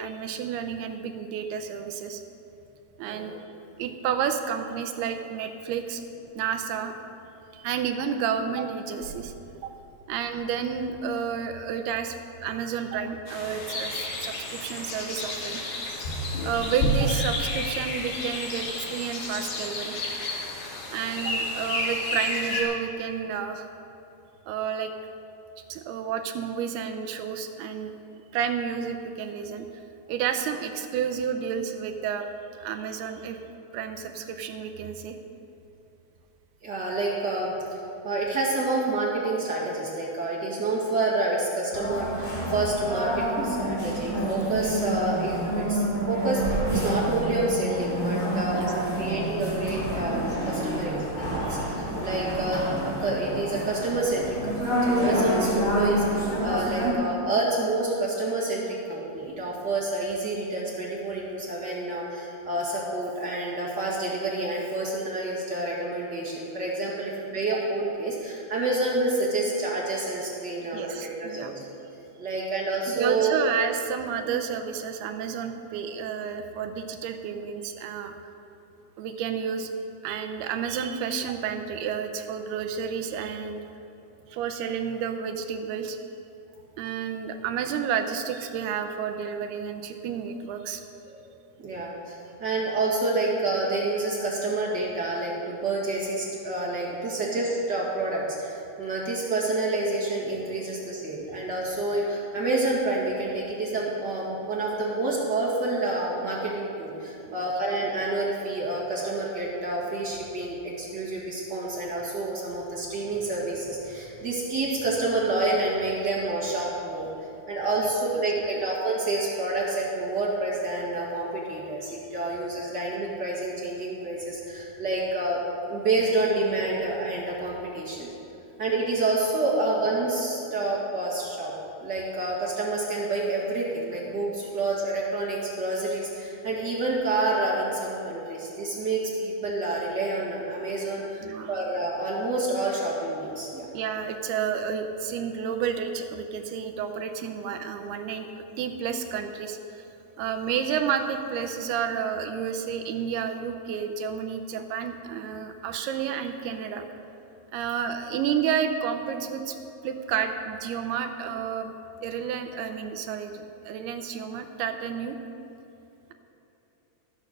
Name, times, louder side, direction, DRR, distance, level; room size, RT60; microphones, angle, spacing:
voice 1, 0.0-2.2 3.0-3.3 3.8-6.0 6.4-6.9 7.5-9.3 9.6-9.7 10.1-12.2 12.4-15.6 16.4-20.0 20.9-23.7 24.5-24.9 25.7-27.9 28.3-29.7 30.1-32.3 32.6-33.4 33.7-35.2 48.5-48.7 51.3-51.6 70.7-71.5 73.0-78.1 79.0-79.7 80.0-83.6 84.3-86.0 86.8-90.8 97.1-97.2 107.2-107.5 117.8-117.9 141.2-141.5 143.7-148.3 148.6-149.6 150.2-156.8 157.5-159.6 159.8-161.7 162.0-165.2, right 7 dB, 85° right, 7 dB, 2.6 m, -30 dB
voice 2, 3.0-3.3 36.6-70.8 71.2-71.6 72.2-73.3 91.0-91.2 91.6-117.1 117.5-125.4 125.7-128.1 128.6-143.7, right 2 dB, 50° right, -5 dB, 1.2 m, -28 dB
sound 1, 6.0-7.7 8.7-8.8 9.0-10.6 10.9-11.1 11.6-11.7 13.7-13.8 15.8-17.0, equal, 85° left, 4.4 m, -31 dB
sound 2, 13.3-22.6, left 2 dB, 55° left, 1.8 m, -32 dB
sound 3, 41.7-56.9, right 1 dB, 15° left, 3.4 m, -28 dB
13.5 x 8.5 x 6.6 m, 3.0 s
omnidirectional pair, 4.7 m